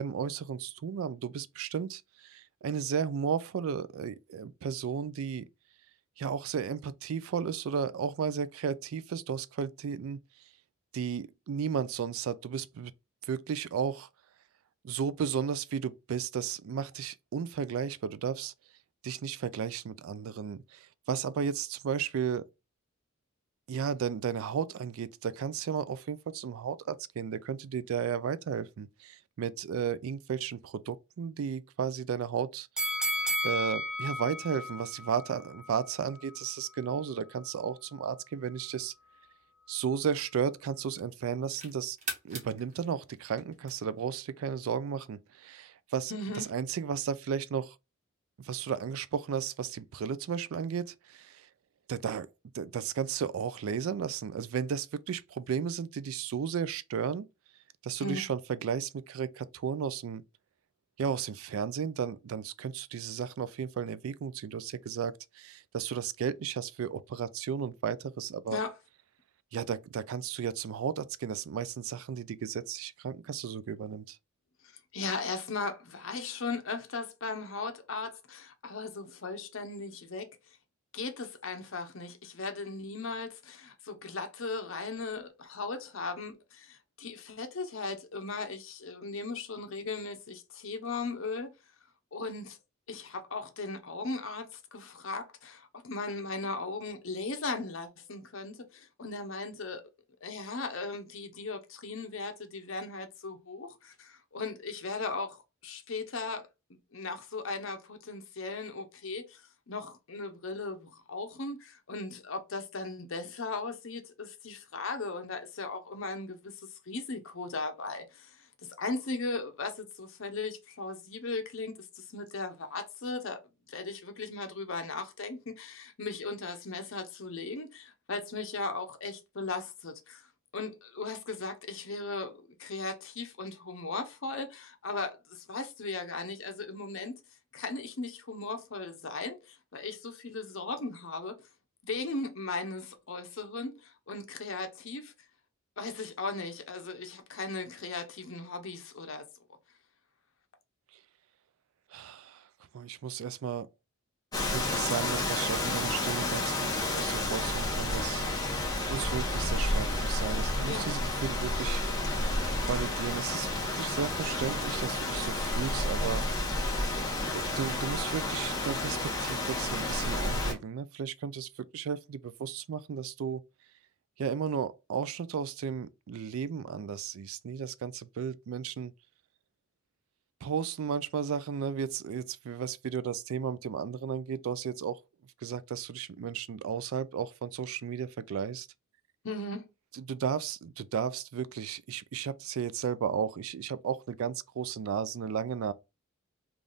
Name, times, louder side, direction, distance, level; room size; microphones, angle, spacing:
voice 1, 0.0-5.4 6.2-10.2 10.9-12.9 13.2-14.1 14.8-18.5 19.0-22.5 23.7-32.7 33.4-38.9 39.7-42.0 42.2-46.1 46.4-47.8 48.4-51.5 51.9-52.3 52.5-57.3 57.8-60.2 61.0-68.6 69.5-74.2 151.9-152.4 152.7-153.7 154.4-158.2 158.9-161.8 162.7-163.5 163.7-166.2 167.3-173.4 174.2-178.9 180.4-185.0 185.4-188.7 189.9-195.7, right 7 dB, 80° right, 0.4 m, -34 dB
sound 1, 32.8-35.9 36.3-36.4, left 1 dB, 5° right, 0.5 m, -33 dB
sound 2, 39.0-40.7 41.2-44.1, right 2 dB, 35° right, 1.1 m, -43 dB
voice 2, 46.1-46.5 58.0-58.3 68.5-68.7 74.9-80.3 80.9-91.5 92.1-92.6 92.9-99.8 100.2-118.5 118.8-123.4 123.7-130.3 130.5-137.1 137.5-141.4 141.8-145.1 145.8-149.3 160.6-160.9 189.2-189.7, left 3 dB, 65° left, 0.8 m, -37 dB
Rain, 154.3-170.5, left 1 dB, 20° left, 1.0 m, -31 dB
3.4 x 2.4 x 3.9 m
head